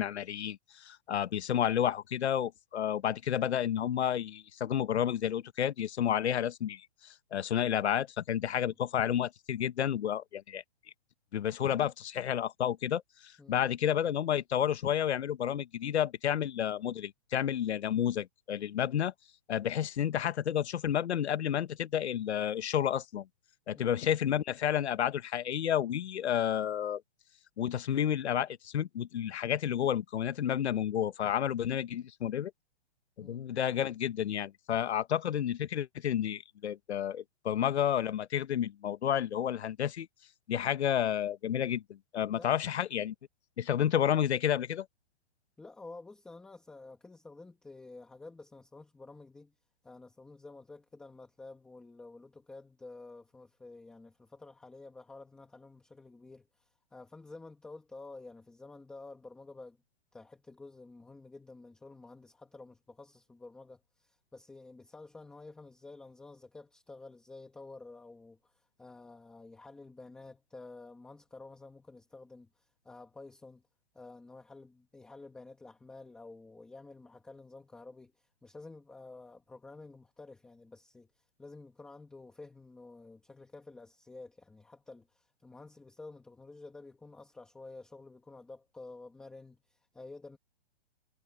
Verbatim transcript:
معماريين آه، بيرسموا على اللوح وكده، وف- آه، وبعد كده بدأ ان هم يستخدموا برامج زي الاوتوكاد يرسموا عليها رسم آه، ثنائي الابعاد. فكان دي حاجه بتوفر عليهم وقت كتير جدا، ويعني بسهوله بقى في تصحيح الاخطاء وكده. مم. بعد كده بدأ ان هم يتطوروا شويه ويعملوا برامج جديده بتعمل موديلنج، تعمل نموذج آه، للمبنى، آه، بحيث ان انت حتى تقدر تشوف المبنى من قبل ما انت تبدأ ال- الشغل اصلا. آه، تبقى شايف المبنى فعلا ابعاده الحقيقيه، و آه، وتصميم الأبع- التصميم والحاجات اللي جوه المكونات المبنى من جوه. فعملوا برنامج جديد اسمه ريفت. مم. البرنامج ده جامد جدا يعني. فاعتقد ان فكره ان ال- ال- البرمجه لما تخدم الموضوع اللي هو الهندسي، دي حاجه جميله جدا. أه، ما لا تعرفش حاجه يعني، استخدمت برامج زي كده قبل كده؟ لا هو بص انا س- اكيد استخدمت حاجات، بس ما استخدمتش البرامج دي. انا استخدمت زي ما قلت لك كده الماتلاب وال- والاوتوكاد. آه، في في- يعني في الفتره الحاليه بحاول ان انا اتعلمهم بشكل كبير. آه، فانت زي ما انت قلت اه يعني في الزمن ده آه، البرمجه بقت حته جزء مهم جدا من شغل المهندس، حتى لو مش متخصص في البرمجه. بس يعني بتساعده شويه ان هو يفهم ازاي الانظمه الذكيه بتشتغل، ازاي يطور او آه، يحلل البيانات. آه، مهندس كهرباء مثلا ممكن يستخدم آه، بايثون، آه، ان هو يحلل يحلل بيانات الاحمال او يعمل محاكاة لنظام كهربي. مش لازم يبقى بروجرامينج محترف يعني، بس لازم يكون عنده فهم بشكل كافي للاساسيات. يعني حتى المهندس اللي بيستخدم التكنولوجيا ده بيكون اسرع شوية، شغله بيكون ادق، آه، مرن، آه، يقدر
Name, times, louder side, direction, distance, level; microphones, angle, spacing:
voice 1, 0.0-10.6 11.3-19.1 19.5-23.3 23.7-27.0 27.6-32.5 33.2-40.1 40.5-41.8 42.1-43.1 43.6-44.9, left 10 dB, 85° left, 1.1 m, -31 dB
voice 2, 45.6-49.5 49.8-59.8 60.1-73.6 73.9-90.4, left 3 dB, ahead, 1.4 m, -51 dB
hypercardioid pair, 180°, 32 cm